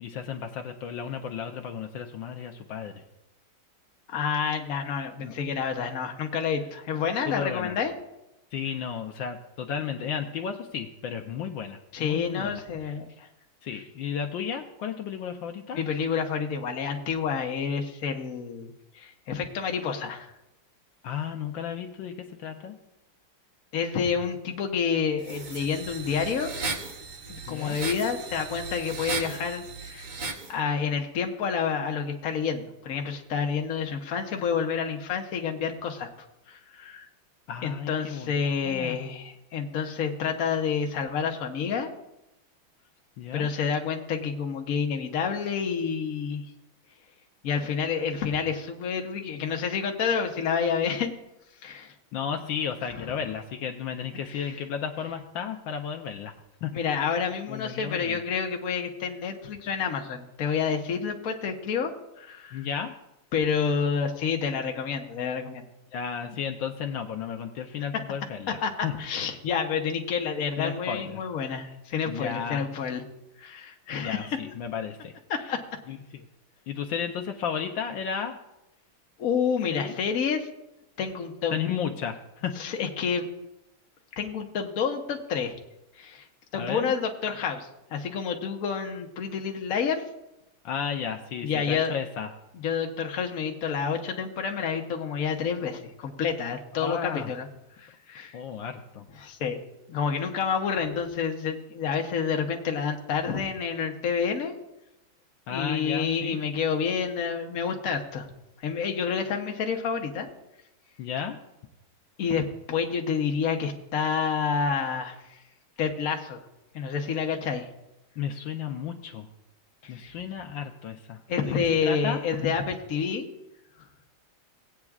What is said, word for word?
Y se hacen pasar después la una por la otra para conocer a su madre y a su padre. Ah, no, no, no, pensé que era verdad, no, nunca la he visto. ¿Es buena? ¿La recomendáis? Sí, no, o sea, totalmente. Es antigua, eso sí, pero es muy buena. Sí, muy no buena. sé. Sí, ¿y la tuya? ¿Cuál es tu película favorita? Mi película favorita igual es antigua, es el Efecto Mariposa. Ah, nunca la he visto, ¿de qué se trata? Es de un tipo que eh, leyendo un diario como de vida se da cuenta que puede viajar a- en el tiempo a, la- a lo que está leyendo. Por ejemplo, si está leyendo de su infancia, puede volver a la infancia y cambiar cosas. Ay, qué Entonces, buena. entonces trata de salvar a su amiga, pero ¿Ya? se da cuenta que como que es inevitable y, y al final el final es súper, que no sé si contarlo, pero si la vaya a ver. No, sí, o sea, quiero verla, así que tú me tenés que decir en qué plataforma está para poder verla. Mira, ahora mismo no sé, Porque pero yo bueno. creo que puede que esté en Netflix o en Amazon. Te voy a decir después, te escribo, ¿Ya? pero sí, te la recomiendo, te la recomiendo. Ya, sí, entonces no, pues no me conté el final para poder verla. Ya, pero tenéis que verla, de Sin verdad, muy, spoiler. muy buena. Sin spoiler, sin Ya, spoiler. ya, sí, me parece. Y, sí. ¿Y tu serie entonces favorita era? Uh, mira, series, tengo un top. Tenés muchas. Es que tengo un top dos, un top tres. A Top uno es ver. Doctor House, así como tú con Pretty Little Liars. Ah, ya, sí, Ya, sí, yo, cacho esa. yo Doctor House me he visto las ocho temporadas, me la he visto como ya tres veces, completa, ¿eh? Todos los capítulos. Ah, oh, harto. Sí, como que nunca me aburre, entonces eh, a veces de repente la dan tarde en el T V N Ah, ya, y, y me sí. quedo viendo, me gusta harto. Em- eh, Yo creo que esa es mi serie favorita. ¿Ya? Y después yo te diría que está Ted Lasso, que no sé si la cacháis. Me suena mucho. Me suena harto esa. Es ¿De qué se de, trata? es de Apple T V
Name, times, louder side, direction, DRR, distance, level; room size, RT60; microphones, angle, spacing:
voice 1, 0.0-3.0 5.2-5.3 7.3-7.8 8.5-13.0 13.6-15.8 21.0-22.8 27.5-27.8 37.5-39.0 43.2-43.5 52.1-56.4 56.6-56.7 57.5-58.2 62.5-62.9 65.9-69.0 70.6-71.2 71.6-71.8 72.0-72.7 74.0-75.5 75.9-76.3 76.7-78.4 79.7-80.0 81.5-82.5 86.5-86.9 90.6-92.3 96.7-97.3 98.3-99.1 105.5-106.4 111.0-111.4 118.2-119.3 119.9-122.3, left 7 dB, 70° left, 4 dB, 1.4 m, -34 dB
voice 2, 4.1-7.9 11.9-13.3 15.7-20.3 23.7-26.5 27.3-36.1 36.5-37.1 37.6-41.9 43.3-46.4 47.4-51.1 51.6-51.9 56.7-61.9 62.2-62.7 63.3-65.6 68.6-68.7 69.0-73.0 73.4-74.4 75.3-75.6 79.2-80.5 81.0-81.5 82.6-83.3 84.2-85.6 86.0-86.2 86.5-90.0 91.4-91.9 92.6-97.5 97.8-98.4 99.2-99.6 99.9-104.5 105.5-108.3 108.6-110.3 112.2-115.4 115.8-116.4 116.7-117.7 119.8-120.1 121.3-123.3, left 6 dB, 50° left, 2 dB, 1.3 m, -29 dB
sound 1, 25.2-30.5, right 4 dB, 60° right, 0.4 m, -36 dB
17.5 x 8.8 x 2.4 m, 0.90 s
omnidirectional pair, 2.3 m